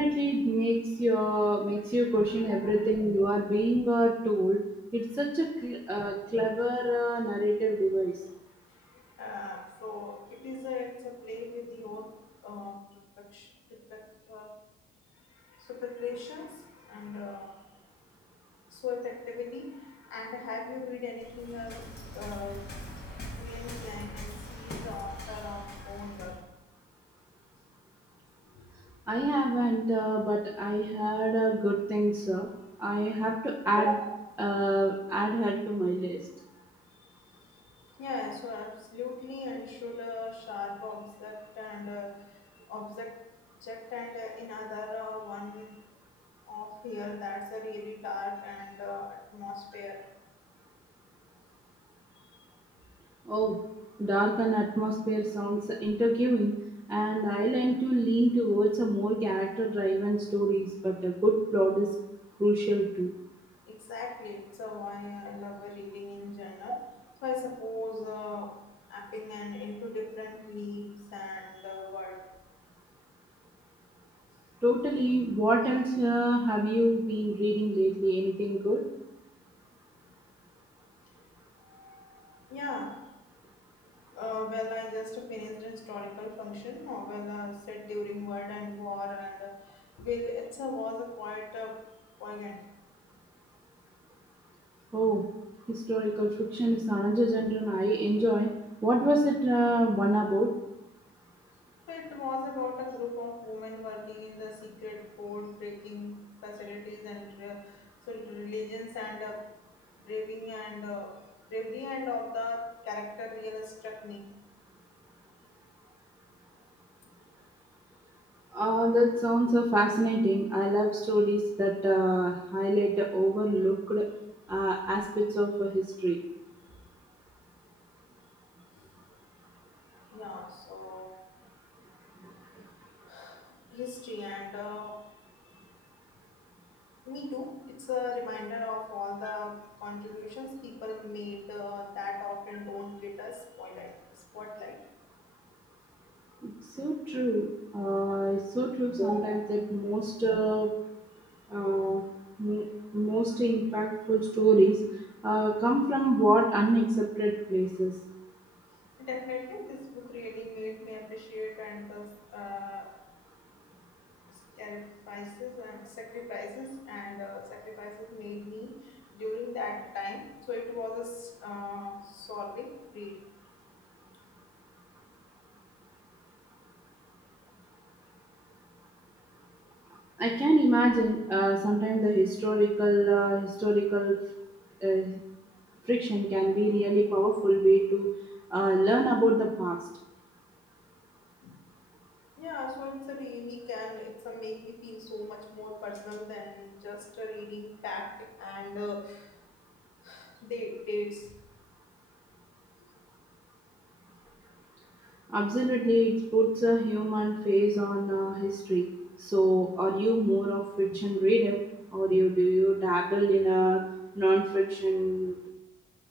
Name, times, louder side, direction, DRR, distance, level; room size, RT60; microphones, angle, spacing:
voice 1, 0.0-4.6 4.9-8.1 29.1-32.5 32.8-36.2 53.3-53.6 54.0-56.5 56.9-61.9 62.4-63.1 66.7-66.8 74.6-78.8 94.9-95.2 95.7-98.5 98.8-100.5 118.5-124.1 124.5-126.2 132.2-132.3 146.4-146.5 146.8-147.5 147.7-150.7 151.5-152.0 152.4-152.6 152.9-157.9 180.2-184.2 184.8-185.2 185.8-188.1 188.5-189.8 205.3-208.9 209.2-211.6 211.9-213.8 214.2-215.5, right 1 dB, 10° right, -4 dB, 0.5 m, -26 dB
voice 2, 2.0-2.8 5.9-6.2 8.7-14.0 14.3-14.5 15.2-17.6 18.7-21.8 22.1-22.6 23.3-26.4 28.5-28.6 32.5-32.6 36.5-36.6 37.0-37.2 37.5-43.1 43.6-45.8 46.5-50.0 52.2-52.4 63.7-66.8 67.2-68.6 68.9-72.2 81.7-83.0 84.1-91.8 92.2-92.6 101.9-109.5 110.0-111.1 111.5-114.3 126.7-126.8 130.1-131.1 133.1-135.0 135.5-135.6 137.1-144.8 146.3-146.4 159.0-162.9 164.3-173.2 191.4-191.5 192.4-199.3 200.0-201.3, left 3 dB, 85° left, 2 dB, 0.8 m, -39 dB
Waves surf, 21.2-26.4, left 1 dB, 55° left, 1.1 m, -42 dB
4.6 x 3.6 x 2.4 m, 0.91 s
cardioid pair, 90°, 20 cm